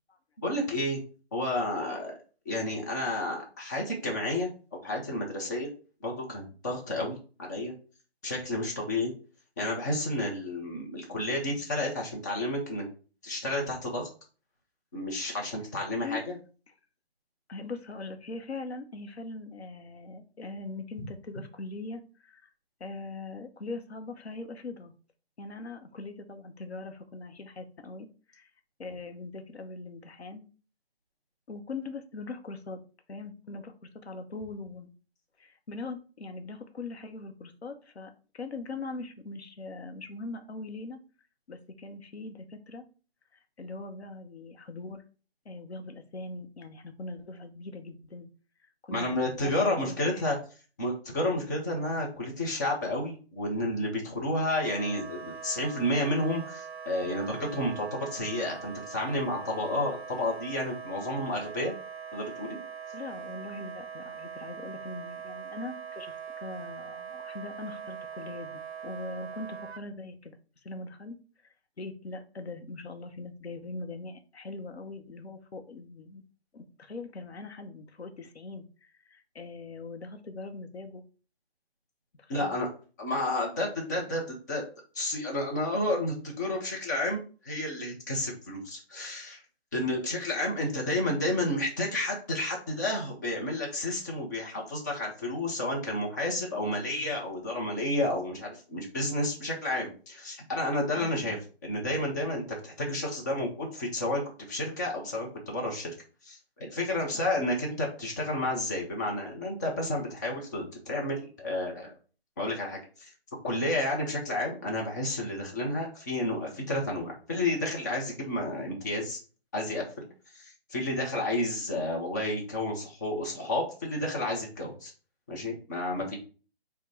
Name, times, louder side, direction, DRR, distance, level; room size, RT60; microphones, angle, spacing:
voice 1, 0.4-1.0 1.3-2.1 2.5-5.7 6.0-7.7 8.2-9.1 9.6-12.9 13.2-14.1 14.9-16.4 48.9-50.4 50.8-61.7 62.1-62.6 82.3-82.7 83.0-84.7 84.9-89.4 89.7-104.2 104.5-105.9 106.2-111.9 112.4-113.1 113.4-119.2 119.5-120.1 120.3-124.9 125.3-126.2, left 1 dB, 15° left, -1 dB, 0.6 m, -31 dB
voice 2, 17.5-22.5 22.8-24.9 25.4-28.5 28.8-30.4 31.5-32.8 33.1-34.9 35.4-41.0 41.5-42.8 43.3-45.0 45.4-48.3 48.6-50.2 62.9-70.4 70.6-71.2 71.8-76.2 76.5-81.0 82.2-82.6 100.9-101.4, left 3 dB, 85° left, 7 dB, 0.8 m, -41 dB
Wind instrument woodwind instrument, 54.5-69.8, right 7 dB, 75° right, 0.5 m, -42 dB
4.9 x 2.1 x 3.9 m, 0.37 s
figure-of-eight pair, 150°, 32 cm